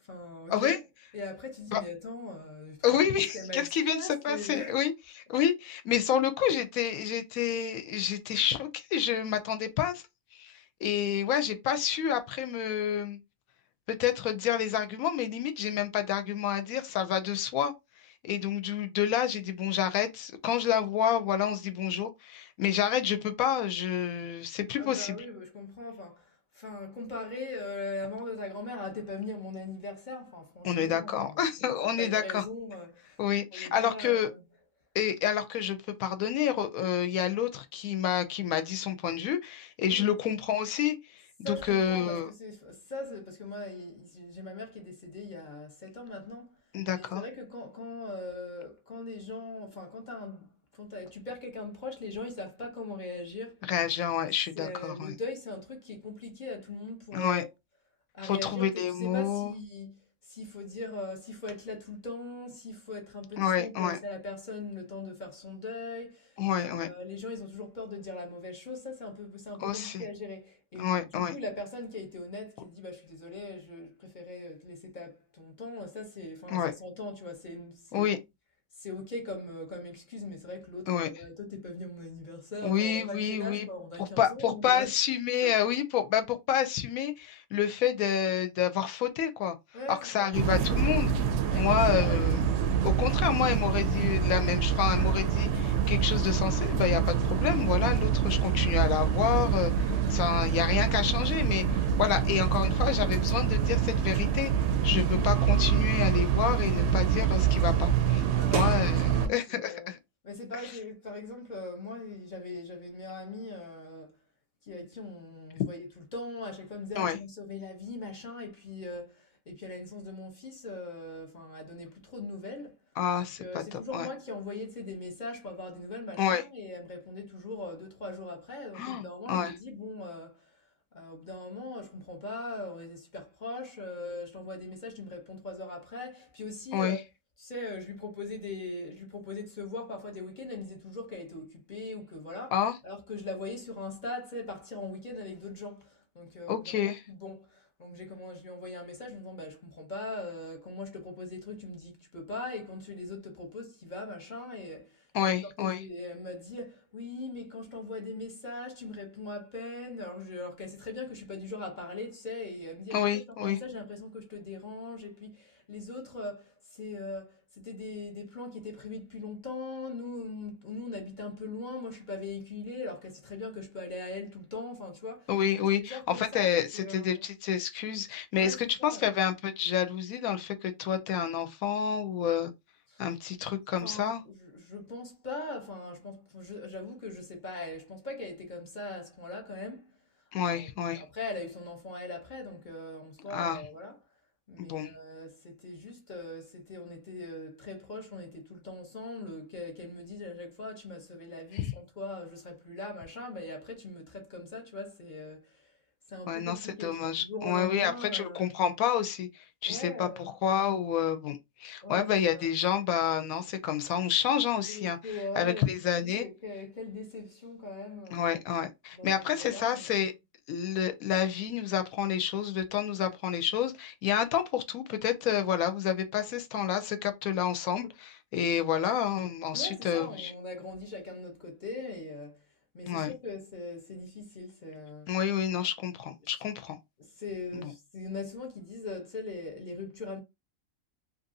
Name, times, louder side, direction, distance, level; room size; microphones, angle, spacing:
voice 1, 0.1-0.8 1.1-4.7 24.8-33.2 33.5-34.4 39.9-40.2 41.4-46.5 46.9-53.6 54.6-57.5 58.1-59.9 60.3-66.3 66.6-70.9 71.3-78.1 78.8-84.9 85.4-85.5 89.7-90.3 91.5-92.3 108.3-109.9 110.2-114.2 114.7-122.8 123.4-130.5 130.9-137.0 137.4-142.6 142.8-163.1 163.4-175.3 175.7-177.2 178.4-179.1 182.9-183.0 183.8-190.0 190.4-190.7 190.9-194.0 194.5-205.7 206.1-208.5 209.6-210.3 211.8-212.1 212.3-212.5 214.7-215.7 216.0-218.3 218.9-220.1 229.5-232.4 232.7-235.1 236.2-236.3 237.0-240.2, left 3 dB, 40° left, 0.9 m, -40 dB
voice 2, 2.8-10.0 10.3-10.5 10.8-13.2 13.9-17.7 18.2-25.2 30.6-32.4 33.2-34.3 34.9-41.0 41.4-42.3 46.7-47.2 53.7-55.1 57.1-57.4 58.2-59.5 63.4-64.0 66.4-66.9 69.6-70.0 70.8-71.4 76.5-76.7 77.9-78.2 80.9-81.1 82.6-83.7 84.0-89.5 89.9-91.1 91.5-92.4 92.8-104.5 104.8-108.2 108.5-110.0 117.0-117.2 123.0-124.1 126.2-126.4 128.7-129.5 136.7-137.0 142.5-142.8 146.5-147.0 155.1-155.8 162.9-163.6 175.3-182.5 183.0-184.2 190.3-191.0 193.3-193.6 194.6-194.9 201.5-201.7 206.3-209.3 209.6-210.1 210.4-216.3 218.1-220.1 220.5-230.3 232.9-233.1 235.1-236.8 237.5-237.7, left 10 dB, 85° left, 1.0 m, -29 dB
sound 1, 90.3-109.3, right 8 dB, 65° right, 0.7 m, -26 dB
2.8 x 2.6 x 2.6 m
omnidirectional pair, 1.4 m